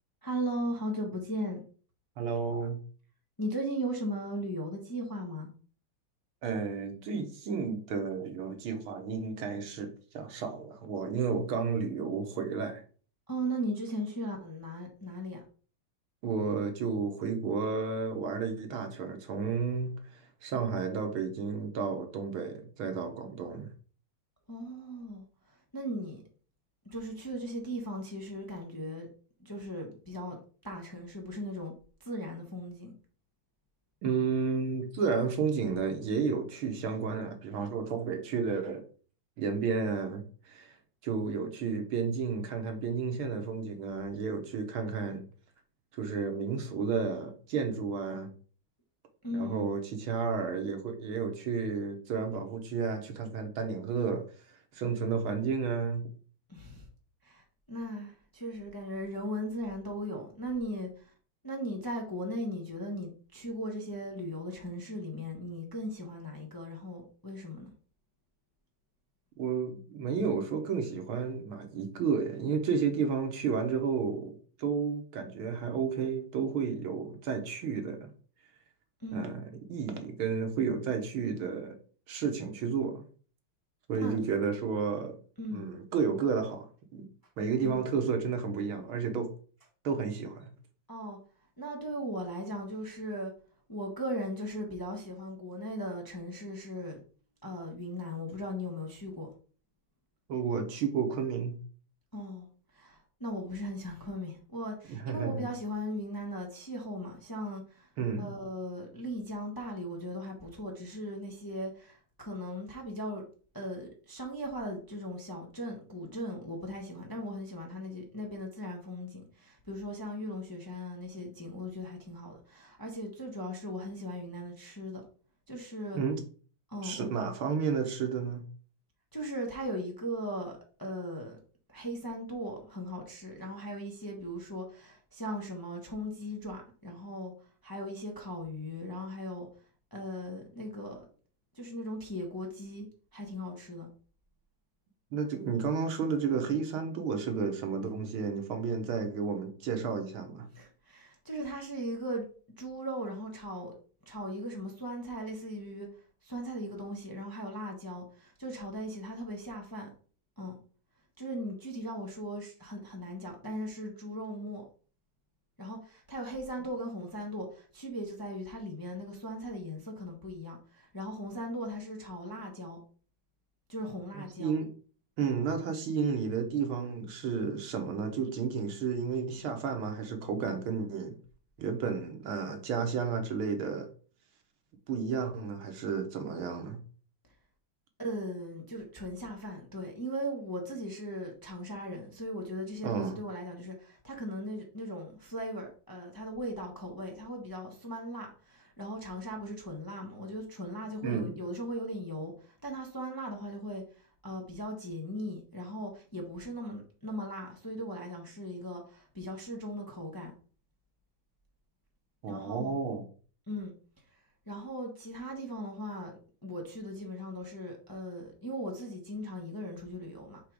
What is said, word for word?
Hello，好久不见，Hello，你最近有什么旅游的计划吗？呃，最近的旅游计划应该是比较少了。我因为我刚旅游回来，哦，那你之前去了哪哪里啊？我就回国玩了一大圈儿，从上海到北京到东北，再到广东。哦，那你就是去的这些地方，其实感觉就是比较大城市，不是那种自然的风景。嗯，自然风景呢也有去相关的，比方说东北去的延边啊，就有去边境看看边境线的风景啊，也有去看看就是民俗的建筑啊，然嗯，后齐齐哈尔也会也有去自然保护区啊，去看看丹顶鹤生存的环境啊。那确实感觉人文自然都有。那你，那你在国内，你觉得你去过这些旅游的城市里面，你更喜欢哪一个？然后为什么呢？我没有说更喜欢哪一个呀，因为这些地方去完之后都感觉还 OK，都会有再去的嗯。呃意义跟会有再去的事情去做，所以那就觉得说，嗯。嗯，各有各的好，每个地方特色真的很不一样，而且都都很喜欢。哦，那对于我来讲，就是我个人就是比较喜欢国内的城市是呃云南，我不知道你有没有去过。我去过昆明。哦，那我不是很喜欢昆明，我因为我比较喜欢云南的气候嘛，像嗯呃丽江、大理，我觉得都还不错，只是那些可能它比较呃商业化的这种小镇、古镇，我不太喜欢，但是我很喜欢它那些那边的自然风景，比如说像玉龙雪山啊那些景，我觉得还挺好的，而且最主要是我很喜欢云南的吃的，就是嗯，嗯，我是哪方面的吃的呢？就是它有一个呃黑三剁很好吃，然后还有一些比如说像什么冲鸡爪，然后还有一些烤鱼，然后还有呃那个就是那种铁锅鸡，还挺好吃的。那这你刚刚说的这个黑三剁是个什么东西？你方便再给我们介绍一下吗？就是它是一个猪肉，然后炒炒一个什么酸菜，类似于酸菜的一个东西，然后还有辣椒，就是炒在一起，它特别下饭。嗯，就是你具体让我说是很很难讲，但是是猪肉末。然后它有黑三剁跟红三剁，区别就在于它里面那个酸菜的颜色可能不一样。然后红三剁它是炒辣椒，就是红辣椒。英，嗯，那它吸引你的地方是什么呢？就仅仅是因为下饭吗？还是口感跟你原本呃家乡啊之类的不一样呢？还是怎么样呢？嗯，就是纯下饭，对，因为我自己是长沙人，所以我觉得这些东西对嗯我来讲，就是它可能那那种 flavor，呃，它的味道口味，它会比较酸辣。然后长沙不是纯辣嘛，我觉得纯辣就会有嗯有的时候会有点油，但它酸辣的话就会呃比较解腻，然后也不是那么那么辣，所以对我来讲是一个比较适中的口感。然后哦，嗯，然后其他地方的话，我去的基本上都是呃，因为我自己经常一个人出去旅游嘛。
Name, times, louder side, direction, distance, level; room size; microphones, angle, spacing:
voice 1, 0.2-1.6 3.4-5.5 13.3-15.4 24.5-25.2 25.7-26.2 26.8-29.1 29.4-30.4 30.6-31.7 32.0-32.9 49.2-49.7 56.5-56.9 57.2-61.1 61.4-67.7 79.0-79.3 83.9-84.2 85.4-85.7 87.6-87.9 90.9-91.2 91.6-93.3 93.7-97.0 97.4-99.3 102.1-102.5 102.7-107.9 108.2-113.2 113.5-125.0 125.5-126.0 126.7-127.1 129.1-131.4 131.7-137.3 137.6-139.5 139.9-141.0 141.5-142.9 143.1-143.9 150.5-152.3 152.6-153.7 154.1-155.9 156.2-159.9 160.4-160.6 161.2-164.6 165.6-172.8 173.7-174.6 188.0-210.3 212.3-212.7 213.5-213.7 214.5-220.4, equal, 15° left, 0.7 m, -38 dB
voice 2, 2.2-2.8 6.4-12.8 16.2-23.7 34.0-38.8 39.4-40.7 41.0-45.2 45.9-48.3 49.3-54.2 54.7-56.0 69.4-78.1 79.1-81.8 82.1-83.1 83.9-85.2 85.5-87.1 87.4-89.3 89.8-90.5 100.3-101.6 104.9-105.5 108.0-108.4 125.9-126.2 126.8-128.5 145.1-150.5 174.4-174.7 175.2-181.2 181.6-183.9 184.9-186.8 192.8-193.2 201.0-201.3 212.2-213.0, right 5 dB, 80° right, 1.9 m, -32 dB
6.7 x 3.5 x 4.7 m
omnidirectional pair, 2.3 m